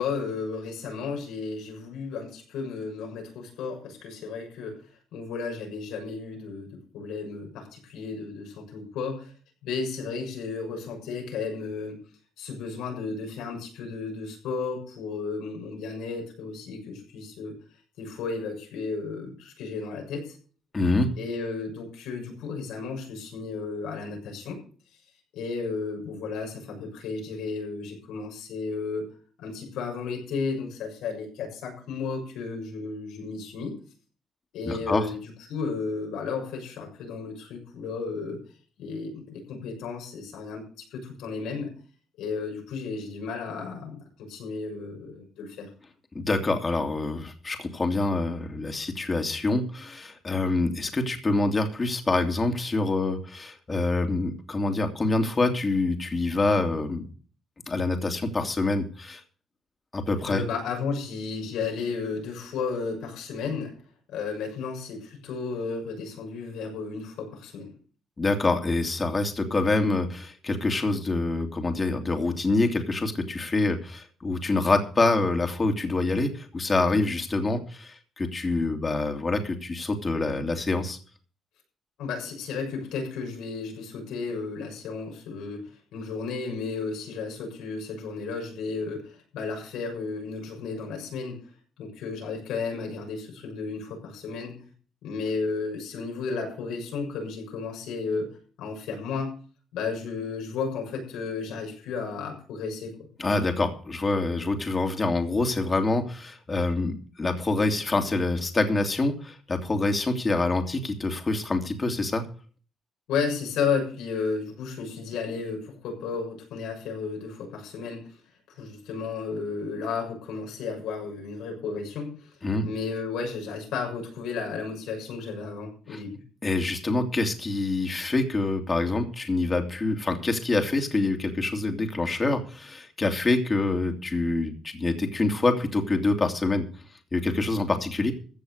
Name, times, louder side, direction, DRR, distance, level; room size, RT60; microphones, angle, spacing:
voice 1, 0.0-4.8 5.1-9.3 9.6-12.0 12.4-17.6 18.0-20.4 21.2-24.6 25.3-29.1 29.4-33.8 34.5-38.4 38.8-40.7 40.9-41.7 42.2-44.0 44.3-45.7 60.3-63.7 64.1-67.7 82.0-85.6 85.9-91.4 91.8-94.6 95.0-99.4 99.7-103.1 113.1-118.1 118.6-122.3 122.6-126.2, left 4 dB, 90° left, 1 dB, 6.7 m, -33 dB
voice 2, 20.7-21.1 34.7-35.1 46.1-57.1 57.7-59.2 59.9-60.4 68.2-81.0 103.2-112.2 122.4-122.7 125.9-126.0 126.4-136.7 137.1-138.1, left 2 dB, 30° left, 4 dB, 2.8 m, -26 dB
15.5 x 7.2 x 6.6 m, 0.40 s
cardioid pair, 90°, 0 cm